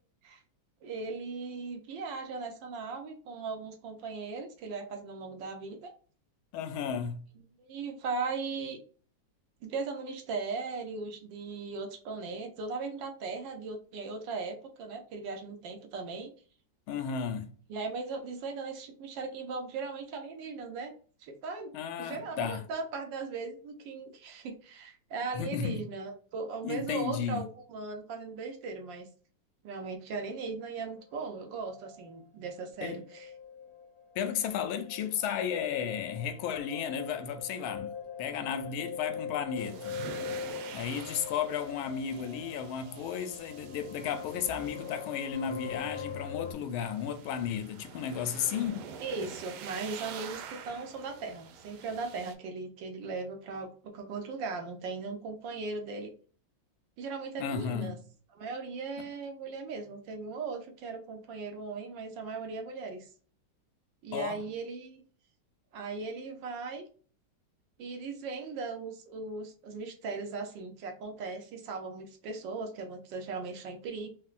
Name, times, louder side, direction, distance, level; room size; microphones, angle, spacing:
voice 1, 0.8-5.9 7.6-8.8 9.6-16.3 17.7-20.9 21.2-21.7 22.0-29.1 29.6-33.3 49.0-56.1 57.0-58.0 58.3-63.1 64.0-65.0 65.7-66.9 67.8-74.1, right 4 dB, 70° right, 1.3 m, -38 dB
voice 2, 6.5-7.3 16.9-17.6 21.7-22.6 25.3-25.8 26.6-27.4 32.8-33.0 34.2-37.9 38.2-40.0 40.7-48.9 57.4-58.0 59.0-59.1 64.1-64.4, left 8 dB, 85° left, 1.4 m, -34 dB
sound 1, 31.0-31.1 31.6-32.2 32.5-46.5, left 7 dB, 65° left, 0.9 m, -43 dB
Ocean waves on small pebbles, 39.6-52.4, right 7 dB, 90° right, 1.4 m, -47 dB
4.2 x 2.1 x 2.4 m
omnidirectional pair, 2.2 m